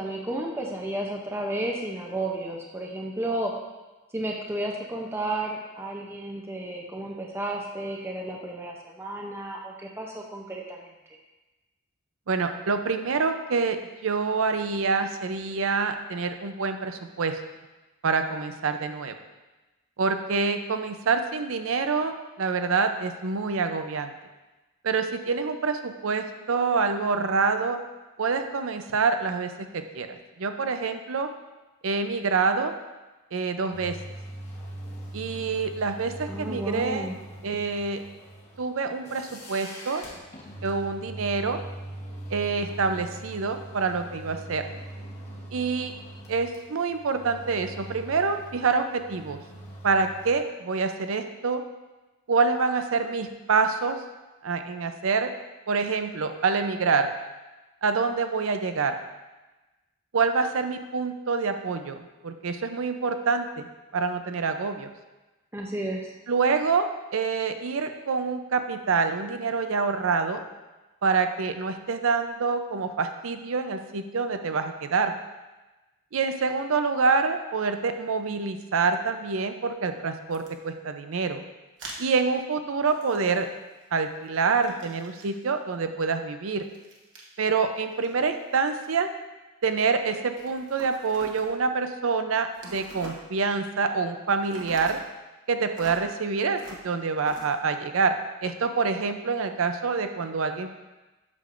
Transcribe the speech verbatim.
Dime, ¿cómo empezarías otra vez sin agobios? Por ejemplo, si me tuvieras que contar a alguien de cómo empezaste, qué era la primera semana o qué pasó concretamente. Bueno, lo primero que yo haría sería tener un buen presupuesto para comenzar de nuevo, porque comenzar sin dinero, la verdad, es muy agobiante. Pero si tienes un presupuesto, algo ahorrado, puedes comenzar las veces que quieras. Yo, por ejemplo, he emigrado eh, dos veces y las veces que Ah, wow. emigré, eh, tuve un presupuesto, eh, un dinero eh, establecido para lo que iba a hacer. Y es muy importante eso. Primero, fijar objetivos. ¿Para qué voy a hacer esto? ¿Cuáles van a ser mis pasos ah, en hacer? Por ejemplo, al emigrar, ¿a dónde voy a llegar? ¿Cuál va a ser mi punto de apoyo? Porque eso es muy importante para no tener agobios. Así es. Luego, eh, ir con un capital, un dinero ya ahorrado, para que no estés dando como fastidio en el sitio donde te vas a quedar. Y en segundo lugar, poderte movilizar también porque el transporte cuesta dinero. Y en un futuro poder alquilar, tener un sitio donde puedas vivir. Pero en primera instancia, tener ese punto de apoyo, una persona de confianza o un familiar que te pueda recibir al sitio donde vas a, a llegar. Esto, por ejemplo, en el caso de cuando alguien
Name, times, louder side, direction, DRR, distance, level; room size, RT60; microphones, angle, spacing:
voice 1, 0.0-3.5 4.1-10.8 36.3-37.2 65.5-66.1, right 1 dB, 10° right, 0 dB, 0.6 m, -32 dB
voice 2, 12.3-13.8 14.0-17.4 18.0-19.2 20.0-24.1 24.8-27.8 28.2-31.3 31.8-32.7 33.3-34.0 35.1-37.1 37.4-38.0 38.6-40.0 40.6-41.6 42.3-44.6 45.5-45.9 46.3-49.4 49.8-51.6 52.3-54.0 54.4-55.3 55.7-57.1 57.8-59.0 60.1-63.7 63.9-64.9 66.3-70.4 71.0-75.1 76.1-81.4 82.0-83.5 83.9-86.6 87.4-89.1 89.6-95.0 95.5-96.6 96.8-98.1 98.4-100.7, right 4 dB, 75° right, 7 dB, 0.5 m, -26 dB
sound 1, 33.7-50.3, right 1 dB, 30° left, 1.1 m, -42 dB
sound 2, 80.3-80.5 81.8-82.0 82.8-83.8 84.1-85.5 86.6-87.3 87.8-88.9 90.1-91.6 92.5-93.6 94.4-95.1 95.8-96.0 96.5-96.8 97.2-97.5, right 2 dB, 60° right, 1.2 m, -45 dB
8.4 x 6.7 x 2.5 m, 1.1 s
head